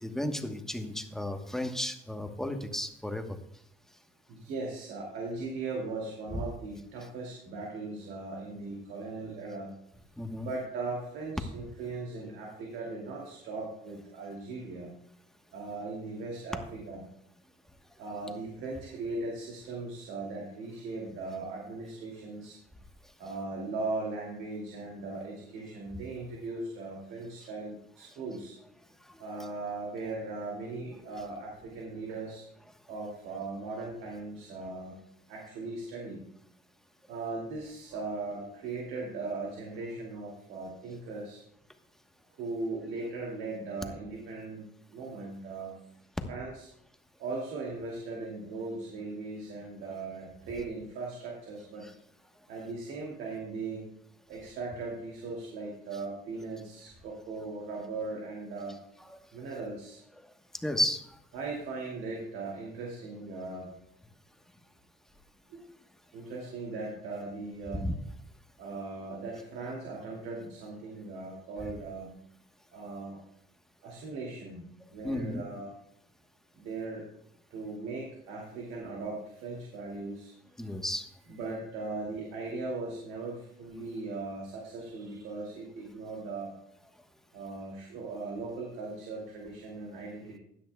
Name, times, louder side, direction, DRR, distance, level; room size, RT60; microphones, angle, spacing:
voice 1, 0.0-3.4 10.2-10.5 29.0-29.2 51.8-51.9 59.1-59.2 60.2-60.3 60.6-61.0 67.8-67.9 75.0-75.4 80.6-81.1, left 1 dB, 5° left, 5 dB, 1.1 m, -33 dB
voice 2, 4.3-9.7 10.4-14.9 15.5-17.0 18.0-22.6 23.2-28.5 29.2-32.4 32.9-35.0 35.3-36.2 37.1-41.4 42.4-45.7 46.3-46.7 47.2-51.8 52.5-53.8 54.3-58.8 59.3-60.0 61.3-63.7 65.5-65.6 66.1-67.9 68.6-72.1 72.7-73.2 73.8-75.7 76.5-77.1 77.5-80.8 81.3-86.5 87.3-90.4, right 3 dB, 85° right, -1 dB, 2.5 m, -38 dB
16.0 x 10.5 x 2.3 m, 0.72 s
cardioid pair, 110°, 17 cm